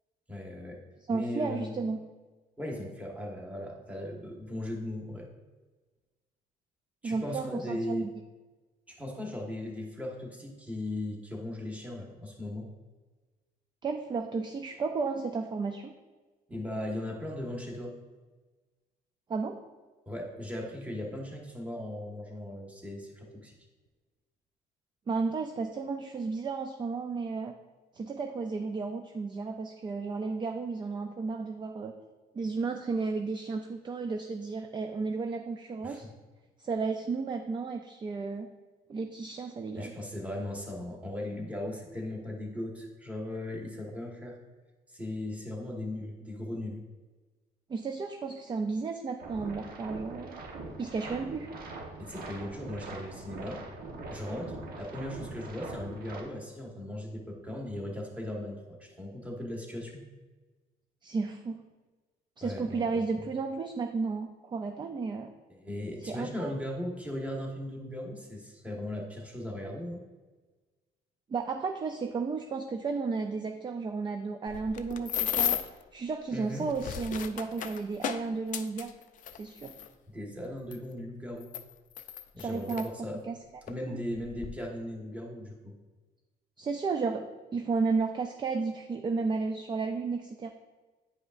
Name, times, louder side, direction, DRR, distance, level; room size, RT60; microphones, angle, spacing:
voice 1, 0.3-0.8 1.1-1.7 2.6-5.3 7.0-8.1 8.9-12.7 16.5-18.0 20.1-23.5 35.8-36.1 39.7-44.4 44.9-46.8 52.0-53.6 54.1-60.0 62.4-62.9 63.1-63.2 65.5-70.0 76.3-76.6 80.1-81.5 82.3-83.2 83.7-85.7, left 1 dB, 10° right, -1 dB, 1.4 m, -38 dB
voice 2, 1.1-2.0 7.0-8.1 13.8-15.9 19.3-19.6 25.1-27.5 27.9-31.9 32.3-36.1 36.6-38.5 38.9-39.9 47.7-50.4 50.8-51.5 61.0-61.6 62.4-65.3 66.1-66.6 71.3-75.6 75.9-78.9 79.3-79.7 82.4-82.9 83.3-83.4 83.9-84.0 86.6-90.5, right 4 dB, 25° right, 6 dB, 0.4 m, -33 dB
sound 1, 49.2-56.2, right 2 dB, 60° right, 1.2 m, -42 dB
sound 2, 74.5-75.8 76.6-79.9 80.7-80.8 81.4-82.9 83.7-83.8 84.2-84.5, left 10 dB, 50° left, 0.4 m, -34 dB
9.5 x 5.0 x 2.5 m, 1.3 s
cardioid pair, 110°, 17 cm